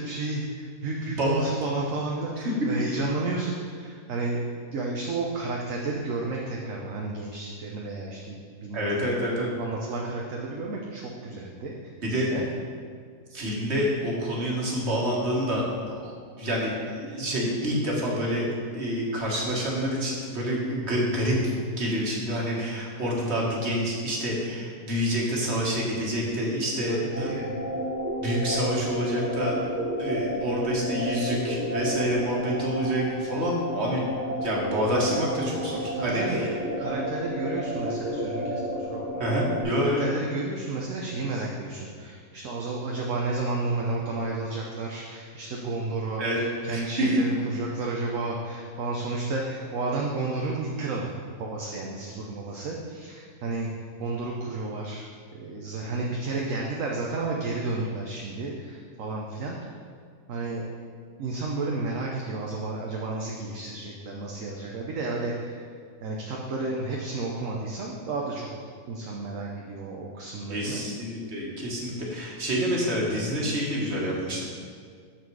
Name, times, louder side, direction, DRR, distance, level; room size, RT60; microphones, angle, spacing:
voice 1, 0.0-4.4 4.7-9.0 9.6-12.4 26.9-27.5 35.9-36.4 36.8-39.2 39.8-46.2 46.6-55.0 55.3-59.6 60.3-60.6 61.2-65.6 66.0-68.5 68.9-70.8, right 3 dB, 60° right, -2 dB, 1.1 m, -32 dB
voice 2, 1.1-1.4 2.4-2.7 8.7-9.6 12.0-12.3 13.3-16.1 16.4-18.5 18.7-27.4 28.2-29.6 30.0-34.1 34.4-36.5 39.2-40.0 46.2-46.4 46.7-47.2 70.5-74.4, equal, 45° right, -3 dB, 1.9 m, -27 dB
sound 1, 27.1-39.6, equal, 15° right, 0.5 m, -31 dB
13.0 x 4.4 x 4.7 m, 2.1 s
omnidirectional pair, 1.7 m